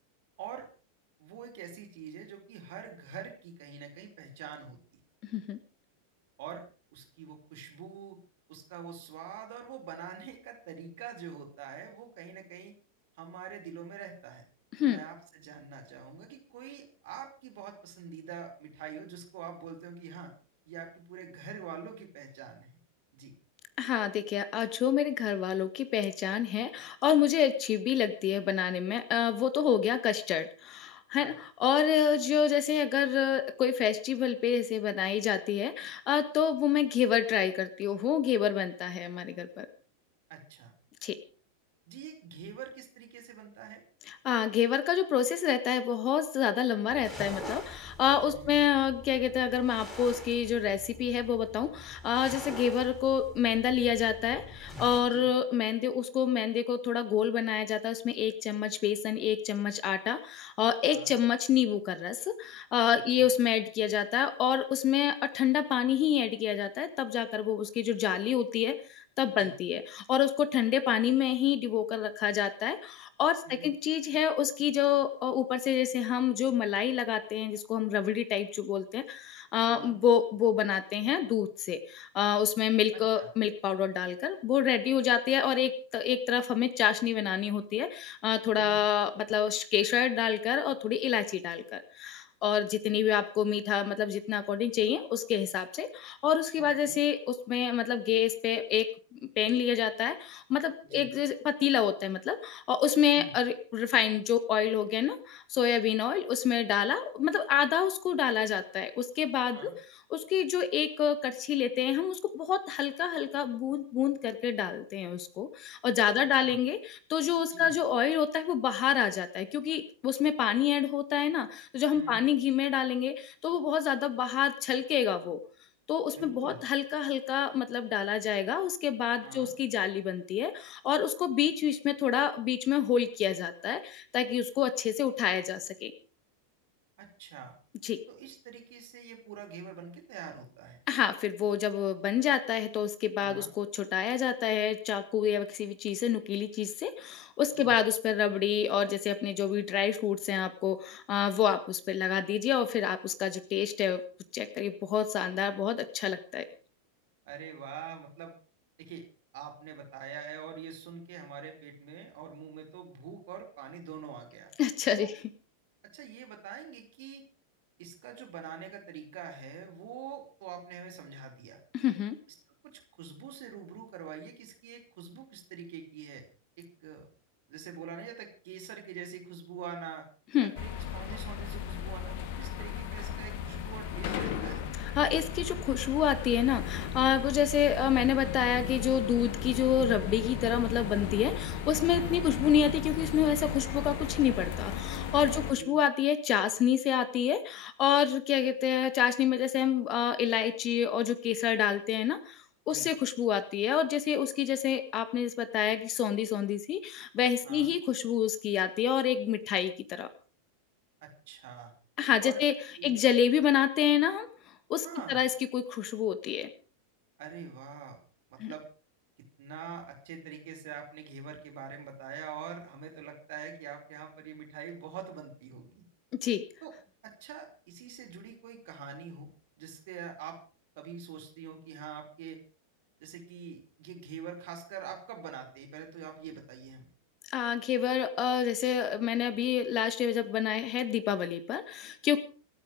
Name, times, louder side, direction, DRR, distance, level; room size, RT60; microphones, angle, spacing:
voice 1, 1.2-5.0 6.4-6.6 6.9-8.2 8.5-12.7 13.2-14.4 14.8-20.3 20.7-22.7 23.1-23.3 31.2-31.3 40.3-40.7 41.9-43.8 48.3-48.5 55.1-55.3 60.9-61.1 63.1-63.2 69.3-69.5 73.5-73.7 79.7-79.9 82.9-83.3 88.5-88.8 96.6-97.0 100.8-101.1 103.1-103.3 109.5-109.7 116.4-116.6 117.5-117.7 121.9-122.2 126.1-126.6 129.2-129.5 137.0-137.6 138.1-140.8 143.2-143.5 147.5-147.7 157.2-158.3 158.8-159.0 159.3-164.5 165.0-165.1 165.9-167.2 167.8-171.6 172.6-176.2 176.6-177.1 177.5-180.1 180.4-184.7 191.9-192.2 195.3-195.7 202.7-202.9 207.4-207.7 211.0-211.7 212.2-212.4 212.8-212.9 214.8-215.2 217.2-218.0 218.3-218.6 219.4-225.8 226.6-226.7 227.0-229.3 229.6-230.4 230.8-232.4 233.0-236.9, right 8 dB, 55° right, 4 dB, 5.1 m, -44 dB
voice 2, 23.8-39.7 41.0-41.2 44.1-98.9 99.1-109.7 110.1-125.4 125.9-135.9 137.8-138.0 140.9-154.0 154.3-156.5 164.6-165.1 171.7-172.2 180.3-180.5 184.8-210.1 212.0-212.5 212.8-214.3 214.7-216.5 218.4-218.5 226.2-226.4 237.3-242.2, left 10 dB, 35° left, 13 dB, 1.8 m, -28 dB
sound 1, 46.9-55.0, left 1 dB, 10° left, 7.3 m, -45 dB
sound 2, 180.6-195.5, left 9 dB, 50° left, 1.8 m, -35 dB
27.0 x 9.1 x 5.0 m, 0.39 s
figure-of-eight pair, 90°, 0 cm